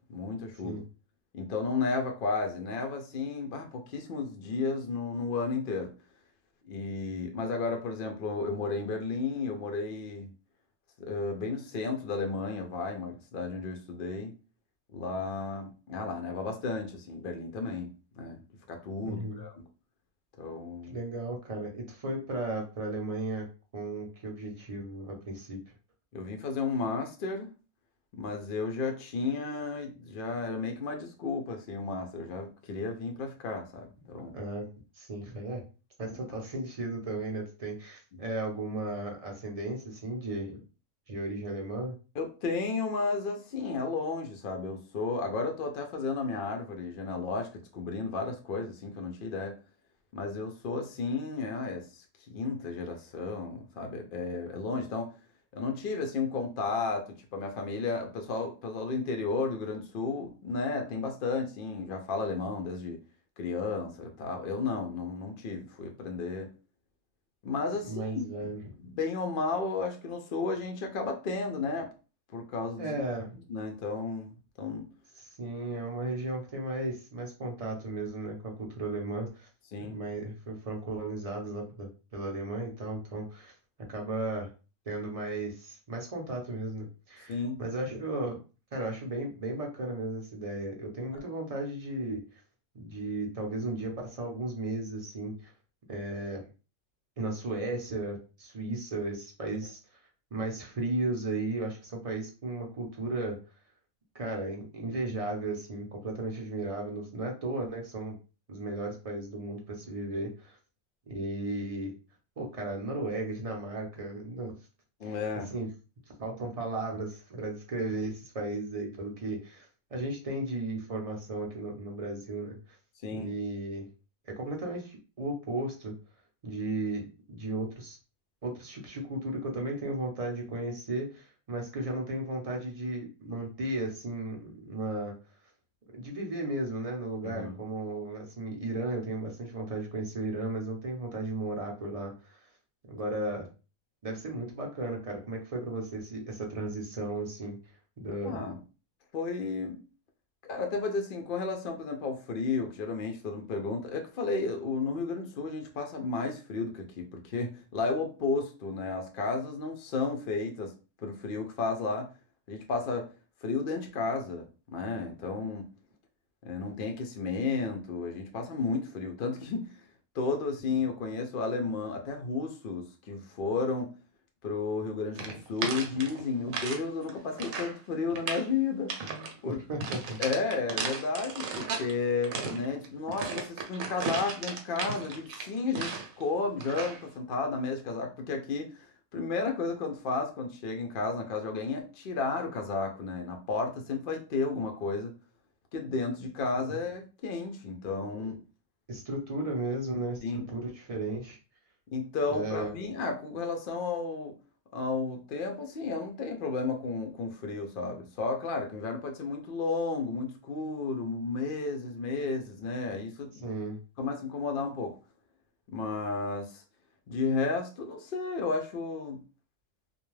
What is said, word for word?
muita chuva. Sim. Então não neva quase, neva assim, ah, pouquíssimos dias no, no ano inteiro. E, mas agora, por exemplo, eu morei em Berlim, eu morei eh, bem no centro da Alemanha, Weimar, cidade onde eu estudei. Lá, ah, lá neva bastante, assim, Berlim também, né? De ficar tudo Uhum. branco. Então, Que legal, cara. E tu foi para para Alemanha com que objetivo a princípio? eu vim fazer um master, mas eu já tinha, já era meio que uma desculpa, assim, o master. Eu já queria vir pra ficar, sabe? Então, Ah, sim, fa- é, faz total sentido também, né? Tu tem é, alguma ascendência, assim, de, de origem alemã? eu tenho, mas assim, é longe, sabe? Eu sou. Agora eu tô até fazendo a minha árvore genealógica, descobrindo várias coisas, assim, que eu não tinha ideia. Mas eu sou assim, é, é quinta geração, sabe? É, é longe. Então, eu não tive, assim, um contato, tipo, a minha família, o pessoal, o pessoal do interior do Rio Grande do Sul, né, tem bastante, sim, já fala alemão desde criança e tal. Eu não, não, não tive, fui aprender. Mas assim, Mais velho. bem ou mal, eu acho que no sul a gente acaba tendo, né? Por causa dos, É, né? Então, então, sim, é uma região que tem mais, mais contato mesmo, né, com a cultura alemã. sim, Mas foi- foram colonizados lá pela, pela Alemanha e tal, então acaba tendo mais, mais contato mesmo, né? sim. Mas eu acho, cara, eu acho bem, bem bacana mesmo essa ideia. Eu tenho muita vontade de, de talvez um dia passar alguns meses assim na Suécia, Suíça, esses países mais frios aí. Eu acho que são países com uma cultura, cara, in- invejável assim, completamente admirável. Não, não é à toa, né, que são os melhores países do mundo para se viver. E, pô, cara, Noruega, Dinamarca, não- É, assim, faltam palavras para descrever esses países aí, pelo que a gente tem de informação aqui no, no Brasil, né? sim, E é completamente o oposto de, de outros, outros tipos de cultura que eu também tenho vontade de conhecer, mas que eu já não tenho vontade de manter, assim, uma de viver mesmo, né, no lugar, aham, como assim, Irã, eu tenho bastante vontade de conhecer o Irã, mas não tenho vontade de morar por lá. Agora, deve ser muito bacana, cara. Como é que foi pra você esse- essa transição assim da Ah, foi. Cara, até vou dizer assim, com relação, por exemplo, ao frio, que geralmente todo mundo pergunta, é que eu falei, o, no Rio Grande do Sul a gente passa mais frio do que aqui, porque lá é o oposto, né? As casas não são feitas para o frio que faz lá, a gente passa frio dentro de casa, né? Então, é, não tem aquecimento, a gente passa muito frio, tanto que todo, assim, eu conheço alemão, até russos que foram pro Rio Grande do Sul e dizem, meu Deus, eu nunca passei tanto frio na minha vida. É, é verdade, porque, né, tipo, nossa, vocês ficam de casaco dentro de casa, eu digo, sim, a gente come, janta, sentado na mesa de casaco, porque aqui, a primeira coisa que tu faz quando chega em casa, na casa de alguém, é tirar o casaco, né, e na porta sempre vai ter alguma coisa, porque dentro de casa é quente, então, estrutura mesmo, né? sim. Estrutura diferente. Então, para É, mim, ah, com relação ao, ao tempo, assim, eu não tenho problema com, com frio, sabe? Só, claro, que o inverno pode ser muito longo, muito escuro, meses, meses, né? Isso sim. começa a incomodar um pouco. Mas, de resto, não sei, eu acho.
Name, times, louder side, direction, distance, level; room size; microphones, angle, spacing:
voice 1, 0.1-0.8 1.3-5.9 6.7-10.3 11.0-14.3 14.9-18.4 18.7-19.6 20.4-21.0 26.1-27.5 28.2-34.3 42.2-49.6 50.1-51.9 52.3-55.1 55.5-63.0 63.4-66.5 67.4-68.5 68.8-71.9 72.3-73.0 73.5-74.3 74.6-74.9 79.7-80.0 87.3-87.6 115.0-115.5 123.0-123.3 137.2-137.6 148.3-148.6 149.1-149.8 150.4-160.7 161.0-162.1 162.5-163.1 163.4-165.7 166.4-169.7 170.1-173.9 174.4-178.9 179.4-179.6 180.2-188.7 189.1-195.1 195.7-198.4 200.2-200.5 201.9-204.4 204.7-213.4 214.0-215.0 215.7-216.6 217.1-219.2, left 4 dB, 70° left, 0.5 m, -33 dB
voice 2, 19.0-19.4 20.8-23.5 23.7-25.6 34.3-34.7 35.0-35.6 36.0-40.6 41.1-41.9 67.8-68.6 72.8-73.4 75.4-79.5 79.9-83.5 83.9-84.5 84.9-88.4 88.7-92.2 92.7-95.5 95.9-96.5 97.2-99.8 100.3-103.4 104.1-108.1 108.5-110.6 111.1-111.9 112.4-114.6 115.0-115.2 115.5-115.7 116.2-122.6 123.1-123.9 124.3-125.9 126.4-128.0 128.4-135.1 135.9-142.4 142.9-143.5 144.0-147.6 148.0-148.4 170.7-170.8 179.1-180.2 196.6-196.8 198.0-198.3 198.9-201.4 202.3-202.7 213.4-213.8, right 2 dB, 45° right, 0.5 m, -35 dB
sound 1, 175.2-176.8 177.1-177.8 178.1-178.5 178.9-179.3 179.8-181.9 182.2-186.2 186.6-187.0, right 4 dB, 75° right, 1.0 m, -35 dB
2.3 x 2.2 x 3.1 m
omnidirectional pair, 1.5 m